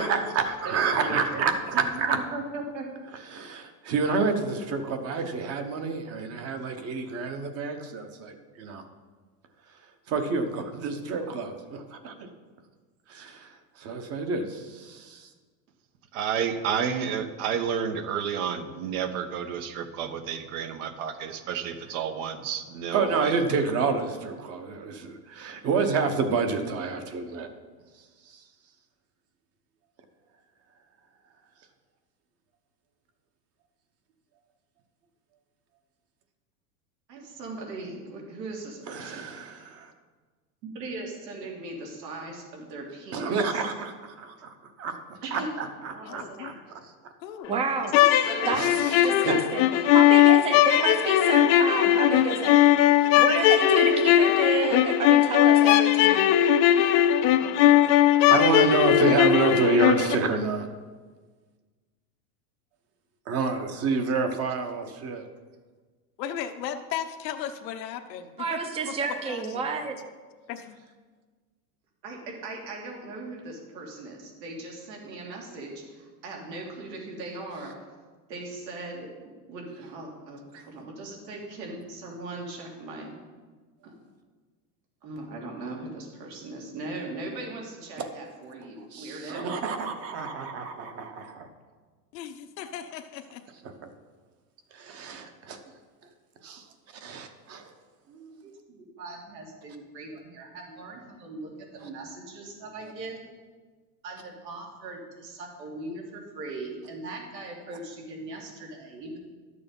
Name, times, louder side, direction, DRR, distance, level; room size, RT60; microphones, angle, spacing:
voice 1, 0.0-2.2 3.3-8.8 10.1-12.3 13.1-15.3 22.9-27.5 28.3-28.4 38.9-39.9 43.1-46.5 48.6-49.4 53.1-53.2 57.6-57.9 58.3-60.7 63.3-65.3 80.5-80.6 88.0-88.1 88.9-91.5 93.8-93.9 94.7-95.6 96.4-96.6 96.9-97.7 98.1-98.4 101.8-101.9, right 4 dB, 30° right, 7 dB, 1.0 m, -29 dB
voice 2, 0.6-1.5 2.1-2.9 37.1-39.3 40.7-43.6 45.2-45.5 45.9-46.6 47.9-49.3 72.0-77.7 78.3-79.1 79.5-83.1 83.8-83.9 85.0-89.5 98.4-103.2 104.0-109.2, right 2 dB, 85° right, -1 dB, 3.0 m, -39 dB
voice 3, 16.1-23.3, right 7 dB, 60° right, 9 dB, 1.2 m, -30 dB
voice 4, 46.0-46.5 47.2-47.6 66.2-69.9 70.5-70.8 92.1-93.4, left 9 dB, 80° left, 6 dB, 1.0 m, -37 dB
voice 5, 47.5-47.9 48.5-48.6 49.0-52.6 53.2-56.3 68.4-70.0, right 5 dB, 15° right, 7 dB, 0.6 m, -30 dB
sound 1, 47.8-60.1, left 11 dB, 50° left, 0.6 m, -19 dB
12.0 x 6.8 x 5.3 m, 1.4 s
supercardioid pair, 150°, 49 cm